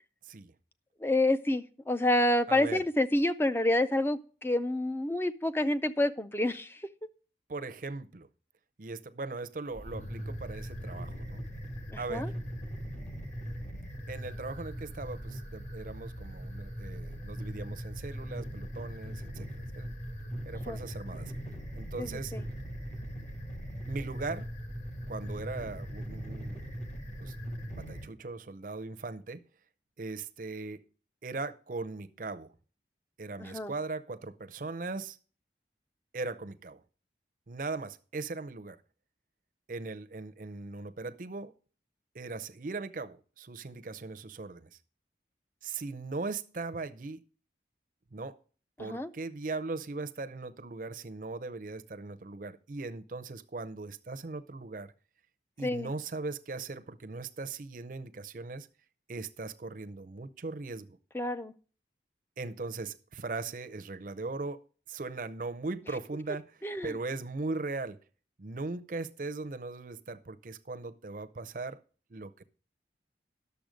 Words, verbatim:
Sí. Eh, sí, o sea, A ver. parece sencillo, pero en realidad es algo que muy poca gente puede cumplir. Por ejemplo, y esto, bueno, esto lo lo aplico para ese trabajo, ¿no? A Ajá. ver en el trabajo en el que estaba, pues, de éramos como un, eh, nos dividíamos en células, pelotones, etcétera, era era Ajá. fuerzas armadas. Sí, sí, Entonces sí. mi lugar, cuando era un un, pues, pata de chucho, soldado infante, este, era con mi cabo. Era mi Ajá. escuadra, cuatro personas, era con mi cabo. Nada más, ese era mi lugar. En el en en un operativo, era seguir a mi cabo, sus indicaciones, sus órdenes. Si no estaba allí, no, ¿por Ajá. qué diablos iba a estar en otro lugar si no debería de estar en otro lugar? Y entonces, cuando estás en otro lugar y no Sí. sabes qué hacer porque no estás siguiendo indicaciones, estás corriendo mucho riesgo. Claro. Entonces, frase es regla de oro, suena no muy profunda, pero es muy real. Nunca estés donde no debes estar, porque es cuando te va a pasar lo que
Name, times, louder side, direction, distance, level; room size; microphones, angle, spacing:
voice 1, 1.0-6.8 11.9-12.3 20.7-20.8 22.0-22.4 33.4-33.7 48.8-49.1 55.6-55.9 61.1-61.5 66.6-66.9, left 1 dB, 15° left, 0.4 m, -28 dB
voice 2, 2.5-2.8 7.5-8.3 8.8-11.4 12.0-12.3 14.1-19.5 19.8-19.9 20.5-21.3 21.8-22.3 23.8-24.5 25.1-26.6 27.2-27.3 27.8-29.4 30.0-30.8 31.2-32.5 33.2-35.2 36.1-36.8 37.5-38.8 39.7-41.5 42.1-44.7 45.6-47.2 48.1-48.4 48.8-54.9 55.6-58.7 59.1-60.9 62.4-64.6 64.9-68.0 68.4-71.8 72.1-72.4, right 3 dB, 50° right, 0.6 m, -39 dB
sound 1, 9.7-28.1, equal, 40° left, 1.7 m, -40 dB
10.5 x 6.9 x 5.0 m
head